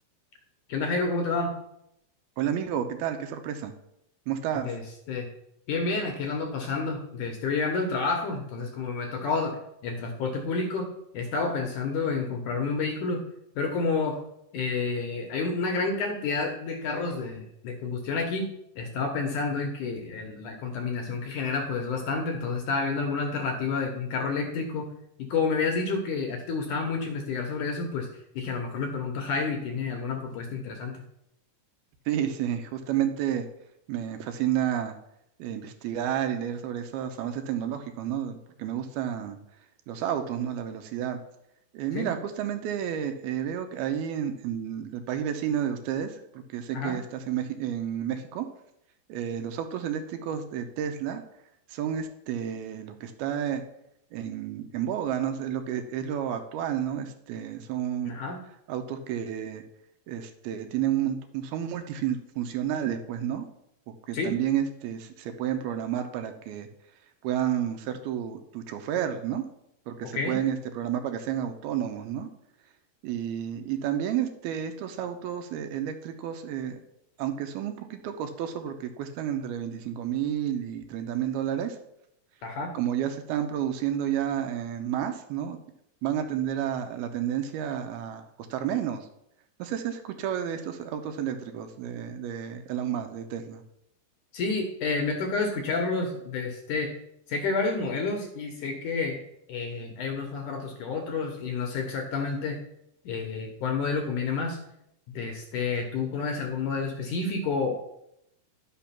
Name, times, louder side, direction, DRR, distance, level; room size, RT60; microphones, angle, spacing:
voice 1, 0.7-1.5 4.5-4.8 5.1-5.3 5.7-13.3 13.6-14.2 14.5-24.9 25.2-28.1 28.4-31.0 41.9-42.1 46.7-47.0 58.0-58.4 64.1-64.3 70.1-70.4 82.4-82.7 94.3-96.9 97.3-99.2 99.5-102.6 103.1-104.6 105.1-107.8, left 4 dB, 70° left, 3 dB, 2.2 m, -29 dB
voice 2, 2.4-3.7 4.3-4.7 32.1-33.5 33.9-35.0 35.4-39.4 39.9-41.2 41.7-48.5 49.1-51.2 51.7-53.6 54.1-58.1 58.7-59.6 60.1-63.5 64.1-66.7 67.2-69.4 69.9-72.3 73.0-76.8 77.2-81.8 82.7-85.6 86.0-88.3 88.5-89.1 89.6-93.6, right 10 dB, 75° right, 7 dB, 2.6 m, -31 dB
12.0 x 6.1 x 5.8 m, 0.80 s
omnidirectional pair, 4.7 m